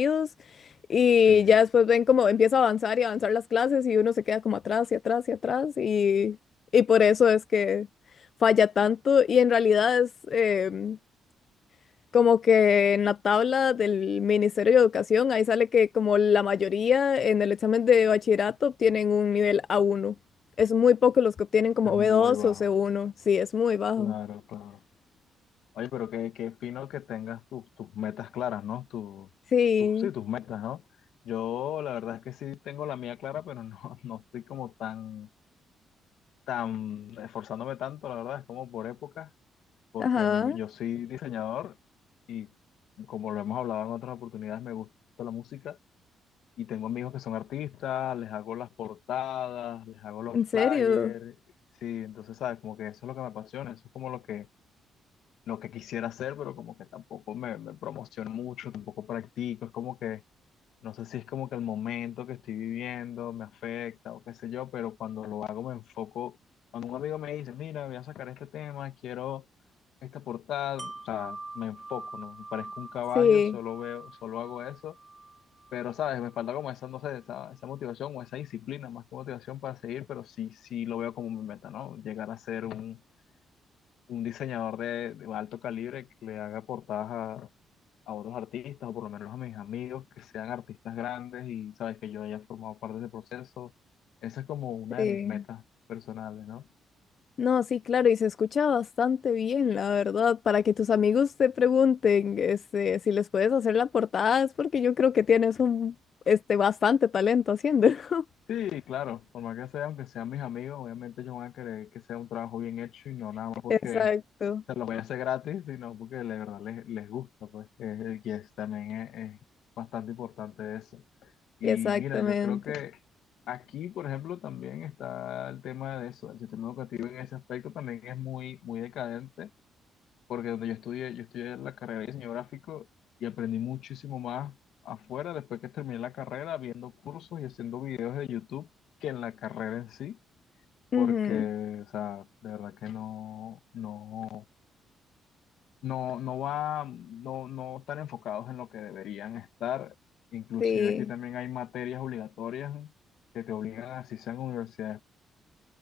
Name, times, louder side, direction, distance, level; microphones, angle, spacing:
voice 1, 0.0-6.4 6.7-7.9 8.4-11.0 12.1-20.1 20.6-24.1 29.5-30.1 40.0-40.6 50.3-51.1 73.2-73.6 95.0-95.4 97.4-105.9 106.3-108.2 113.7-114.6 121.6-122.6 140.9-141.5 150.6-151.1, left 7 dB, 55° left, 0.5 m, -23 dB
voice 2, 21.8-22.7 24.0-24.8 25.7-29.3 29.8-30.8 31.2-35.3 36.5-39.3 39.9-41.8 42.3-42.5 43.0-44.9 45.2-45.8 46.6-51.3 51.8-54.5 55.5-60.2 60.8-66.4 66.7-69.4 70.0-75.0 75.7-83.0 84.1-87.5 88.1-93.7 94.2-95.6 95.9-96.7 108.5-114.1 114.7-119.4 119.8-121.3 121.6-123.0 123.4-129.5 130.3-132.9 133.2-134.6 134.8-138.7 139.0-140.2 141.0-144.5 145.8-149.9 150.3-152.9 153.3-155.0, left 11 dB, 75° left, 1.2 m, -36 dB
Wind chime, 70.8-76.6 77.0-77.1, right 2 dB, 20° right, 1.3 m, -45 dB
cardioid pair, 90°, 0 cm